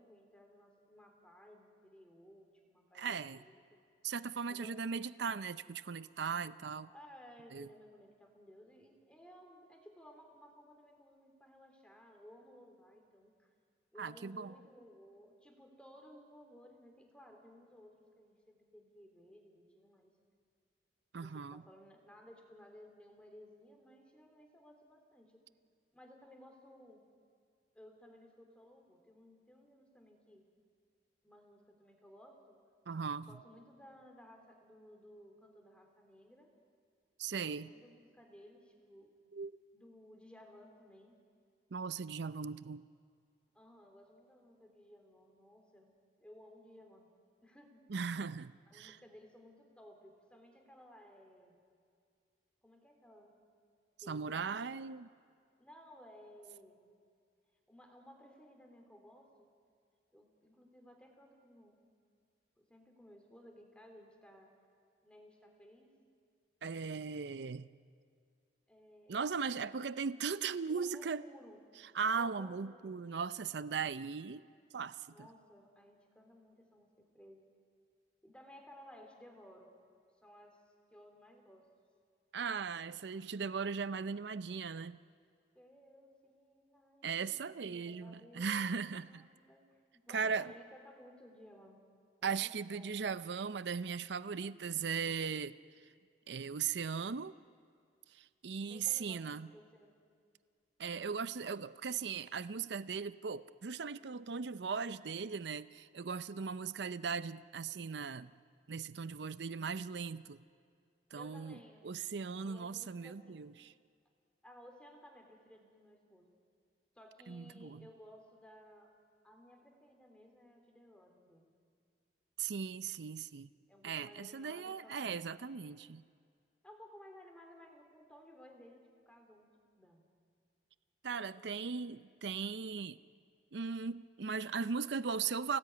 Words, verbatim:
Entrar numa, numa paz interior, tipo, uma paz É, de espírito. certa forma te ajuda a meditar, né? Tipo, te conectar e tal. É, ajuda a Eu- me conectar com Deus. E, e é, um- é tipo, é uma, uma forma também que eu uso muito pra relaxar. Eu amo louvar, então. Eu Ah, amo que bom. muito louvor. Tipo, todos os louvores, né? Tem, claro, tem uns outros que a gente sempre tem que ver direitinho, mas não sei ficar Aham. falando na- nada, tipo, nada, nenhuma heresia, mas tirando isso eu gosto bastante. Mas eu também gosto, eu também não escuto só louvor. Tem, um, tem uns hinos também que, umas músicas também que eu gosto. Eu Aham. gosto muito da, da raça, do, do cantor da raça negra. Gosto muito Sei. das músicas deles, tipo, do Djavan também. Nossa, Djavan, muito bom. Aham, eu gosto muito das músicas do Djavan. Nossa, eu amo Djavan. As músicas dele são muito top. Principalmente aquela lá é. Como é que é aquela que ele canta? Samurai. Não, é. Uma, uma preferida minha que eu gosto. Eu, inclusive, até canto com meu, sempre com meu esposo aqui em casa. A gente tá, né, a gente tá feliz. É... É, Nossa, mas é porque tem tanta o amor música. puro. O Ah, o amor amor puro. puro. Nossa, essa daí, clássica. Nossa, a gente canta muito essa música pra ele. E também aquela lá, Eu Te Devoro. São as que eu mais gosto. Ah, essa Eu Te Devoro já é mais animadinha, né? Teus sinais Essa de mesmo. madrugada. Nossa, também Cara, ele canta muito o Djavan. acho que Muito do bom. Djavan, uma das minhas favoritas é, é Oceano e Eu também gosto muito Sina. do Oceano. É, eu gosto, eu- porque assim, as músicas dele, pô, justamente pelo tom de voz dele, né? Eu gosto de uma musicalidade, assim, na, nesse tom de voz dele mais lento. Eu Então, também. Oceano, Eu gosto nossa, muito meu assim. Deus, Ah, o Oceano também é preferido do meu esposo. Só é muito que boa. eu gosto da. A minha preferida mesmo é Eu Te Devoro dele. Sim, sim, sim. É um pouco É, mais essa daí animada, só é, é, que. exatamente. É um pouco mais animada, mas o tom de voz dele, tipo, casou muito bem. Cara, tem, tem um, umas, as músicas do Alceu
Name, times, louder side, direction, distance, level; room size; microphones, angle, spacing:
voice 1, 0.0-3.6 4.5-4.8 6.9-13.5 13.9-20.1 21.2-25.4 25.9-27.0 27.7-30.5 31.2-32.6 33.2-36.5 37.4-39.1 39.7-41.2 43.5-47.1 47.4-47.9 48.6-51.6 52.6-53.3 54.0-54.8 55.6-56.8 57.7-59.5 60.1-61.8 62.6-64.5 65.0-66.0 68.7-69.3 70.7-71.6 72.1-73.0 75.1-77.5 78.2-79.7 80.2-80.6 80.9-81.7 85.5-91.8 92.2-92.9 98.7-100.0 111.1-111.9 112.4-113.5 114.4-116.4 116.9-118.9 119.2-121.5 123.7-125.2 126.6-129.5 129.8-130.0 131.4-131.6, equal, 5° left, 3.3 m, -58 dB
voice 2, 2.9-3.4 4.0-6.9 7.5-7.7 14.0-14.5 21.1-21.6 32.9-33.3 37.2-37.7 39.3-39.6 41.7-42.8 47.9-49.0 54.1-55.1 66.6-67.7 69.1-71.2 71.9-74.4 74.7-75.3 82.3-85.0 87.0-89.3 90.1-90.5 92.2-95.6 96.3-97.3 98.1-99.5 100.8-108.3 108.7-110.4 111.1-111.6 111.8-113.7 117.3-117.9 122.4-123.5 123.8-126.0 131.0-133.0 133.5-135.6, right 5 dB, 75° right, 0.6 m, -38 dB
29.0 x 18.5 x 9.4 m
head